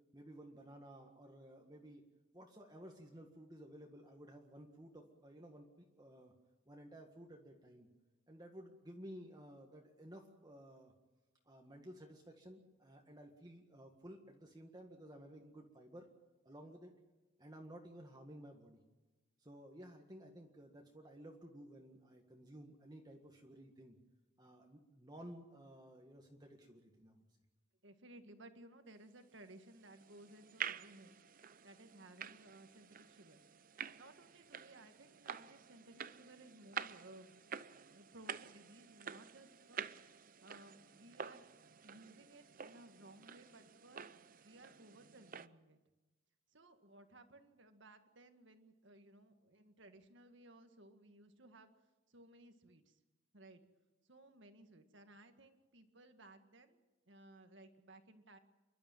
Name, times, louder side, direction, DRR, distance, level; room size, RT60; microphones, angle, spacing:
voice 1, 0.1-2.0 2.3-6.3 6.7-7.9 8.3-10.9 11.5-16.1 16.4-16.9 17.4-18.8 19.4-24.0 24.4-27.2, right 1 dB, 20° right, 1 dB, 1.8 m, -55 dB
voice 2, 27.8-33.4 33.9-37.4 37.9-40.1 40.4-41.5 41.8-44.0 44.4-45.8 46.5-51.7 52.1-53.0 53.3-53.6 54.0-56.8 57.1-58.4, right 1 dB, 60° right, 7 dB, 1.9 m, -59 dB
sound 1, 29.4-45.5, right 8 dB, 45° right, 0.6 m, -49 dB
29.0 x 12.5 x 9.1 m, 1.1 s
head